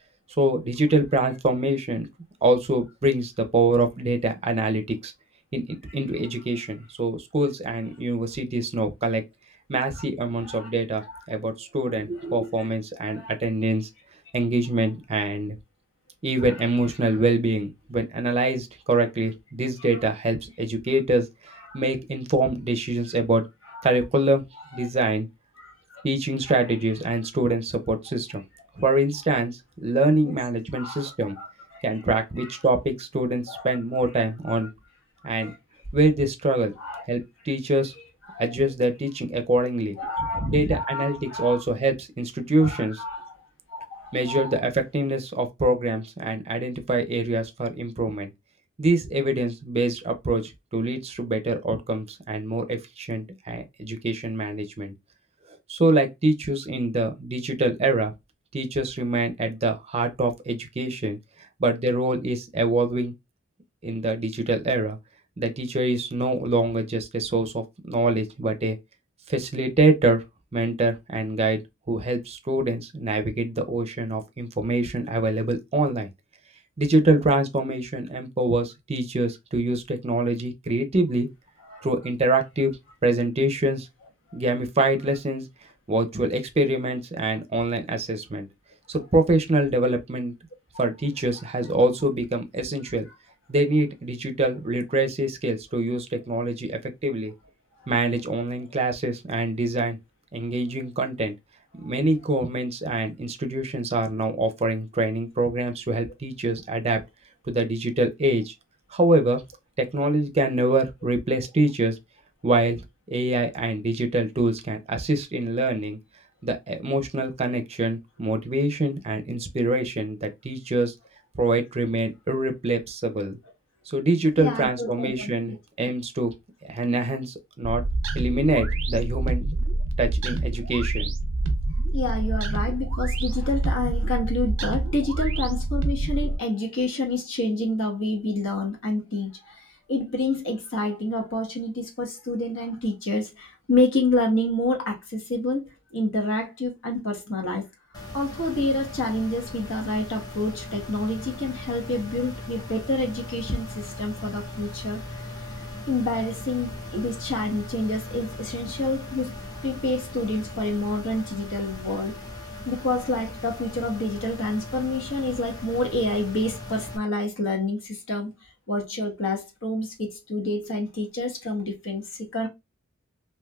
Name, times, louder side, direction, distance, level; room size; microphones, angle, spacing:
voice 1, 0.4-2.1 2.4-5.1 5.5-9.2 9.7-11.0 11.3-13.9 14.3-15.6 16.2-23.4 23.8-24.4 24.7-25.3 26.0-28.4 28.8-31.3 31.8-34.7 35.2-35.5 35.9-36.7 37.1-37.9 38.4-40.0 40.5-43.0 44.1-48.3 48.8-54.9 55.7-58.1 58.5-61.2 61.6-63.1 63.8-65.0 65.4-68.8 69.3-70.2 70.5-76.1 76.8-81.3 81.8-82.7 83.0-83.9 84.3-85.5 85.9-88.5 88.9-90.3 90.8-93.1 93.5-97.3 97.9-100.0 100.3-101.3 101.8-107.0 107.5-108.5 108.9-109.4 109.8-112.0 112.4-112.8 113.1-116.0 116.4-120.9 121.3-123.4 123.9-126.3 126.6-127.8 128.2-129.5 130.0-131.1, right 2 dB, 30° right, 0.5 m, -24 dB
voice 2, 25.6-26.0 26.5-26.6 30.2-30.3 30.7-31.8 32.4-32.5 33.5-33.6 34.5-34.7 35.4-35.5 36.8-37.0 38.3-38.5 40.0-41.6 42.6-43.3 43.7-44.5 81.7-81.8 124.4-125.5 131.9-147.6 148.1-155.3 155.9-159.3 159.6-162.2 162.7-168.3 168.7-172.0 172.3-172.5, left 2 dB, 75° left, 1.3 m, -28 dB
sound 1, 127.6-136.4, right 2 dB, 80° right, 0.5 m, -26 dB
Quiet Computer Fan, 147.9-167.0, left 1 dB, 20° left, 0.7 m, -38 dB
3.3 x 2.7 x 2.2 m
head